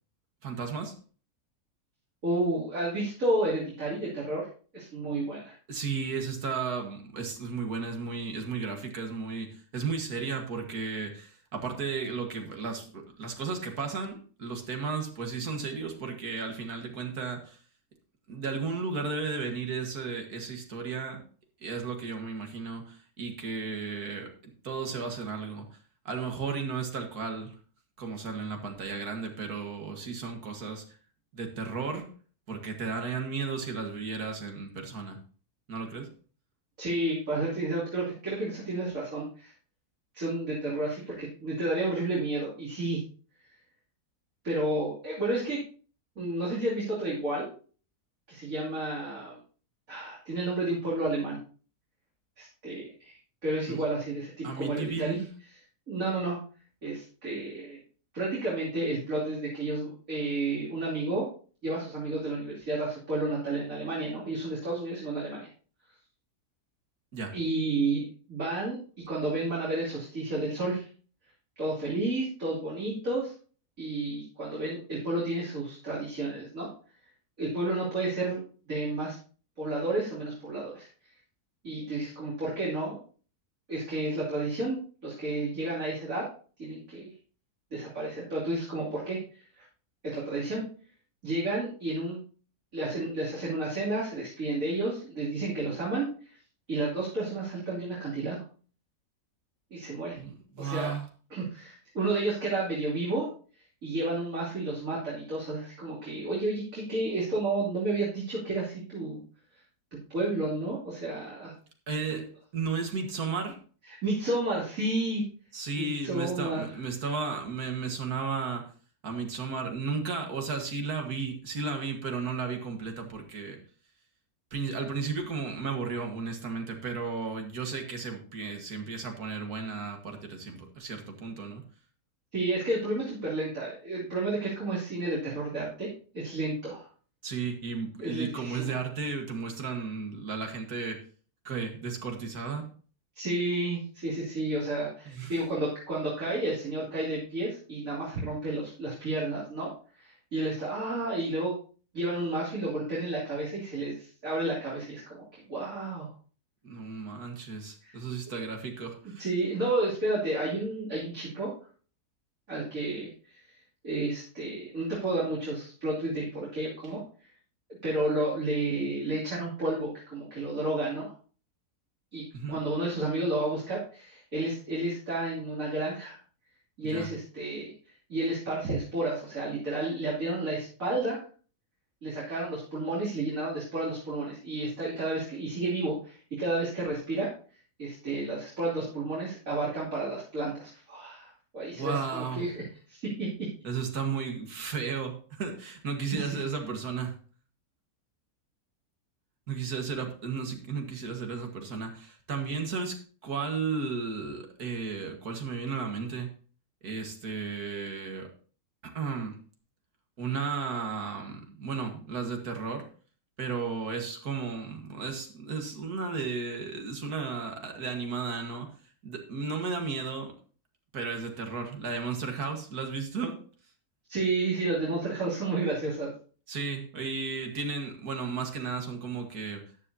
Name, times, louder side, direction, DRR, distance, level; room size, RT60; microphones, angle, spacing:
voice 1, 0.4-1.0 5.7-17.6 18.3-21.2 21.6-27.6 28.0-30.8 31.3-32.1 32.5-35.2 35.7-36.1 53.7-53.8 54.4-55.3 67.1-67.4 100.2-101.1 111.9-113.6 115.5-118.7 119.0-123.6 124.5-131.6 137.2-141.0 141.4-142.7 145.1-145.4 156.6-159.3 172.3-172.6 176.8-177.1 191.8-192.5 193.6-197.2 199.5-206.3 206.8-208.3 208.8-209.4 210.2-212.9 213.4-218.7 219.0-220.3 220.9-223.4 226.5-229.6, right 5 dB, 80° right, 4 dB, 2.1 m, -34 dB
voice 2, 2.2-4.4 4.7-5.5 36.8-39.5 40.1-43.0 44.4-45.6 46.2-47.5 48.3-49.4 49.9-51.4 52.4-53.2 53.4-55.2 55.9-56.4 56.8-57.8 58.1-61.3 61.6-65.5 67.3-68.8 69.1-70.9 71.6-73.3 73.8-76.7 77.4-78.4 78.7-79.1 79.6-80.9 81.6-83.0 83.7-86.3 86.6-87.1 87.7-89.2 89.5-89.6 90.0-90.6 91.2-92.2 92.7-96.1 96.7-98.4 99.7-100.2 100.6-100.9 101.3-103.3 103.8-109.2 110.1-111.5 112.1-112.2 114.0-115.2 115.8-116.6 132.3-136.9 138.0-138.8 143.1-151.5 151.9-156.1 157.8-157.9 159.2-161.5 162.5-163.4 163.8-167.0 167.8-171.1 172.1-176.2 176.8-177.7 178.1-181.2 182.0-187.3 187.8-193.5 196.1-196.4 224.1-226.1, right 2 dB, 60° right, -7 dB, 3.3 m, -31 dB
13.5 x 9.8 x 2.8 m, 0.40 s
omnidirectional pair, 1.6 m